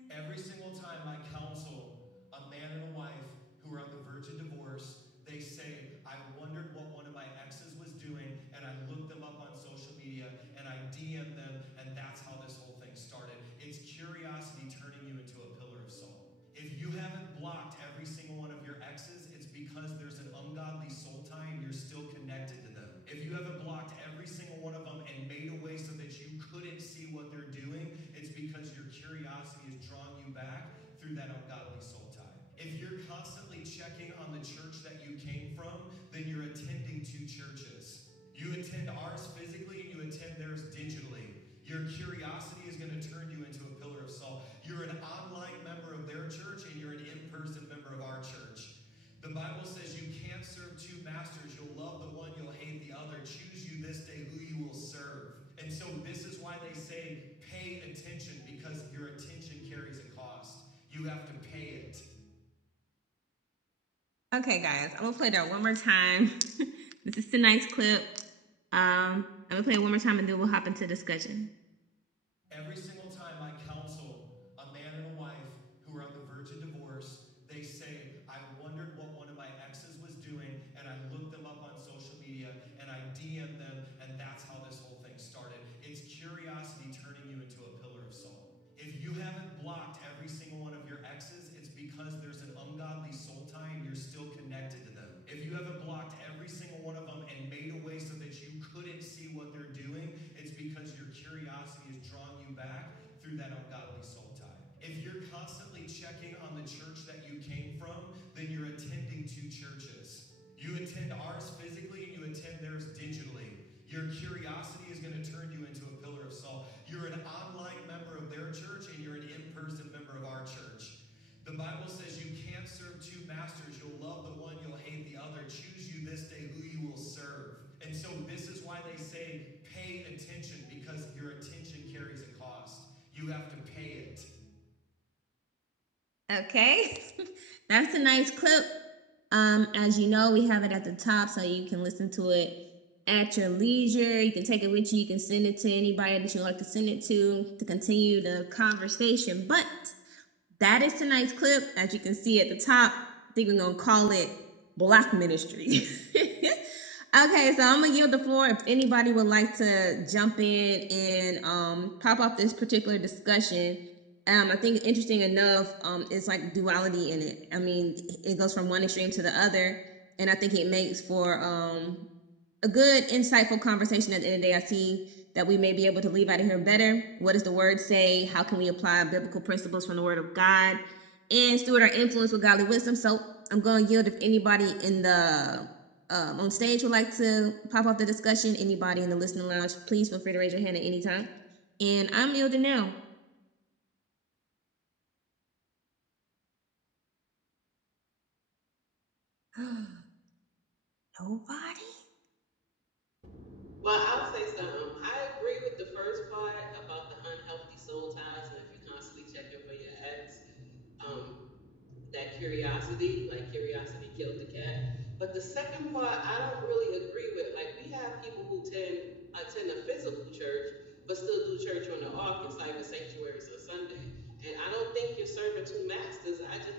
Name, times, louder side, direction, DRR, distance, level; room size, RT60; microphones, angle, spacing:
voice 1, 0.0-62.3 72.4-134.5, equal, ahead, -7 dB, 6.7 m, -46 dB
voice 2, 64.3-66.7 67.1-68.0 68.7-71.5 136.3-138.6 139.3-142.5 143.1-149.7 150.1-150.2 150.6-152.9 153.4-154.3 154.8-163.8 164.3-169.7 170.2-172.0 172.6-175.0 175.3-180.8 181.3-183.2 183.5-185.7 186.1-191.3 191.8-192.9 199.5-200.0 201.2-201.7, right 5 dB, 75° right, 11 dB, 0.6 m, -26 dB
voice 3, 203.8-226.7, right 1 dB, 40° right, 0 dB, 3.8 m, -37 dB
25.5 x 9.7 x 4.1 m, 1.1 s
head